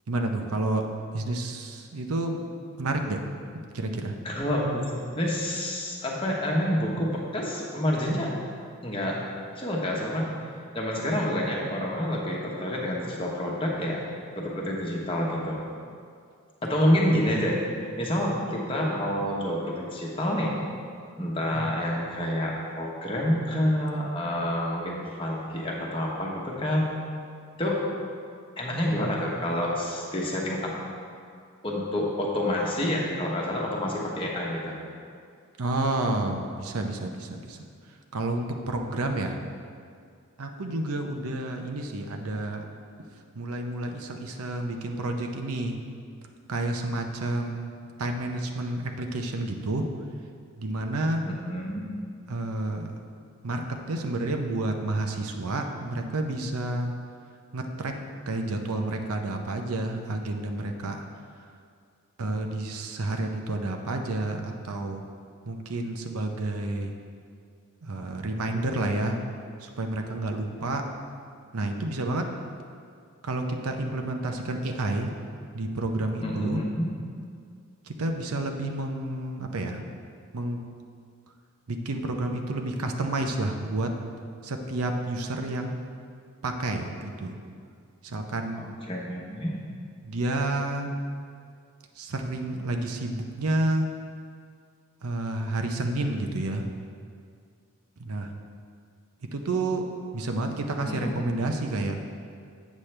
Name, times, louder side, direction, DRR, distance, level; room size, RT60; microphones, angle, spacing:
voice 1, 0.1-0.8 1.1-2.4 2.7-3.2 3.7-4.1 21.5-21.7 35.6-37.6 38.1-39.4 40.4-42.7 43.3-45.8 46.5-47.7 48.0-49.9 50.6-51.2 52.3-52.9 53.4-53.6 53.9-56.9 57.5-58.0 58.3-61.0 62.2-65.0 65.5-66.9 67.8-69.2 69.6-70.8 71.5-72.3 73.2-75.1 75.5-76.6 77.9-79.9 80.3-80.6 81.7-83.9 84.4-85.8 86.4-87.4 88.0-88.6 90.0-90.9 92.0-93.9 95.0-96.7 98.0-98.3 99.3-99.9 100.1-102.0, right 2 dB, 85° right, 4 dB, 0.7 m, -30 dB
voice 2, 4.2-8.3 8.8-9.2 9.6-10.3 10.7-14.1 14.3-15.6 16.6-20.5 21.2-26.9 27.6-27.8 28.6-30.8 31.6-34.8 51.2-51.8 76.2-76.9 88.5-89.6 100.9-101.2, left 1 dB, 25° left, -3 dB, 1.0 m, -28 dB
8.2 x 7.2 x 3.3 m, 2.2 s
head